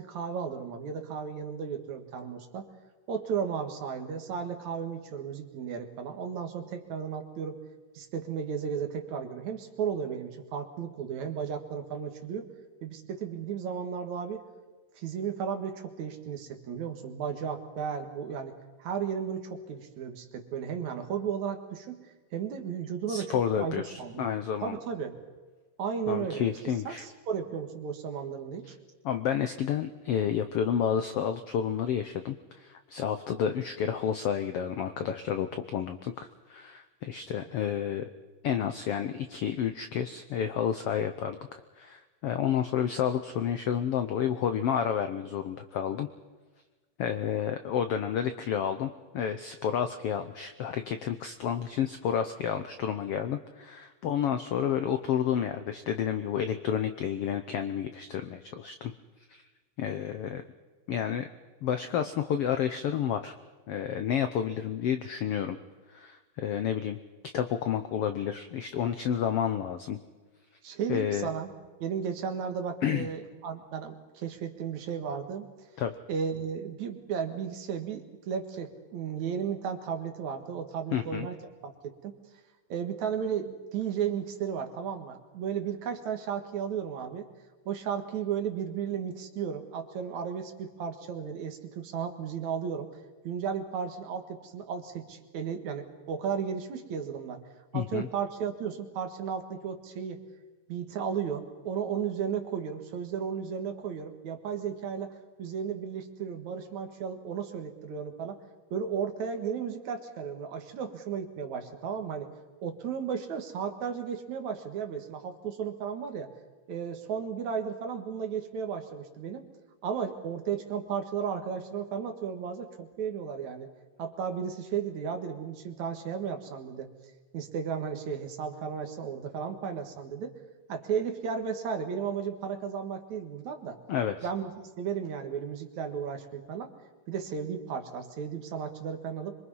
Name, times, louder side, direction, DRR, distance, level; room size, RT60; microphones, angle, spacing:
voice 1, 0.0-2.7 3.1-7.6 7.9-12.5 12.8-14.5 14.9-18.5 18.8-22.0 22.3-24.3 24.6-25.2 25.8-26.5 26.8-28.7 70.6-71.5 71.8-75.5 76.1-82.2 82.7-87.3 87.7-92.9 93.2-97.4 97.7-100.2 100.7-108.4 108.7-112.3 112.6-116.3 116.7-119.4 119.8-123.7 124.0-126.9 127.3-130.3 130.7-133.8 134.2-134.5 134.8-136.7 137.1-139.3, right 7 dB, 65° right, 5 dB, 2.9 m, -34 dB
voice 2, 23.1-24.8 26.1-27.1 29.0-38.1 38.4-41.4 41.8-46.1 47.0-58.9 59.3-59.4 59.8-60.4 60.9-61.3 61.6-63.3 63.7-65.6 65.9-67.0 67.3-70.0 70.9-71.3 72.8-73.1 75.8-75.9 80.9-81.3 97.7-98.1 133.9-134.2, left 8 dB, 75° left, 9 dB, 1.4 m, -30 dB
26.0 x 23.0 x 5.6 m, 1.3 s
omnidirectional pair, 3.7 m